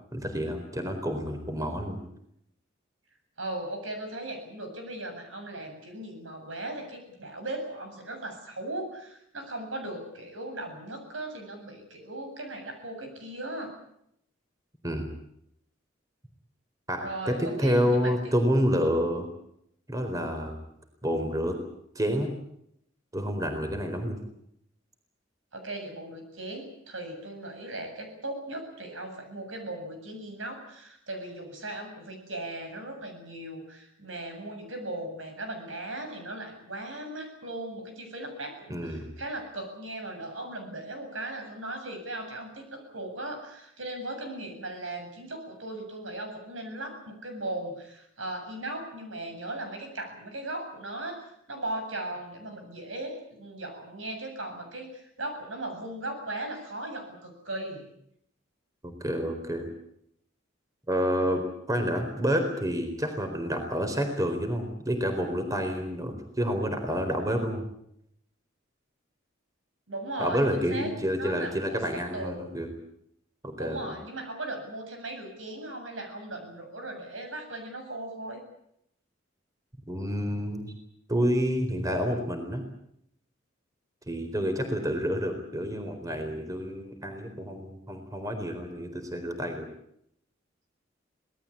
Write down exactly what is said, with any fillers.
Mình thích vậy hông? Cho nó cùng một màu luôn. Ừ, ô kê, tôi thấy vậy cũng được chứ bây giờ mà ông làm, kiểu, nhiều màu quá thì cái đảo bếp của ông sẽ rất là xấu, nó không có được, kiểu, đồng nhất á, thì nó bị, kiểu, cái này lắp vô cái kia á. Ừm. À, cái Rồi, tiếp ô kê, theo nhưng mà, tôi kiểu muốn lựa đó là bồn rửa chén, tôi hông rành về cái này lắm. Ô kê, vậy bồn rửa chén thì tôi nghĩ là cái tốt nhất thì ông phải mua cái bồn rửa chén inox, tại vì dù sao ông cũng phải chà nó rất là nhiều, mà mua những cái bồn mà nó bằng đá thì nó lại quá mắc luôn, một cái chi phí lắp ráp cũng Ừm. khá là cực nha, mà lỡ ông làm bể một cái là không nói thiệt với ông chắc ông tiếc đất ruột á. Cho nên với kinh nghiệm mà làm kiến trúc của tôi thì tôi nghĩ ông vẫn nên lắp một cái bồn, ờ, inox, nhưng mà nhớ là mấy cái cạnh, mấy cái góc của nó á, nó bo tròn để mà mình dễ, ừm, dọn nha, chứ còn mà cái góc của nó mà vuông góc quá là khó dọn cực kỳ. Ô kê, ô kê. Ờ, khoan đã, bếp thì chắc là mình đặt ở sát tường chứ, đúng hông? Với cả bồn rửa tay nữa, chứ hông có đặt ở đảo bếp, đúng hông? Đúng Đảo bếp rồi, là, chính kiểu, xác, chỉ chỉ nó là chỉ nằm, là cái kiểu, bàn sát ăn thôi, tường. kiểu ô kê, Đúng ô kê. rồi, nhưng mà ông có định mua thêm máy rửa chén hông? Hay là ông định rửa rồi để vắt lên cho nó khô thôi? Ừm, tui hiện tại ở một mình á, thì tôi nghĩ chắc tôi tự rửa được, kiểu như, một ngày tui ăn chắc cũng hông hông hông quá nhiều đâu, thì tôi sẽ rửa tay được.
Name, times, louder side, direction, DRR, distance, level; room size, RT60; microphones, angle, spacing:
voice 1, 0.1-2.0 14.8-15.1 16.9-19.3 19.9-20.6 21.0-21.6 21.9-22.3 23.1-24.2 38.7-39.1 58.8-59.7 60.9-67.6 70.2-72.7 73.4-73.9 79.9-80.7 81.1-82.6 84.1-89.7, equal, 20° right, 6 dB, 4.2 m, -29 dB
voice 2, 3.4-13.7 17.0-18.1 20.1-20.3 25.5-57.9 69.9-71.8 72.1-72.5 73.6-78.4, right 1 dB, 85° right, 5 dB, 7.8 m, -38 dB
26.0 x 19.0 x 8.6 m, 0.74 s
head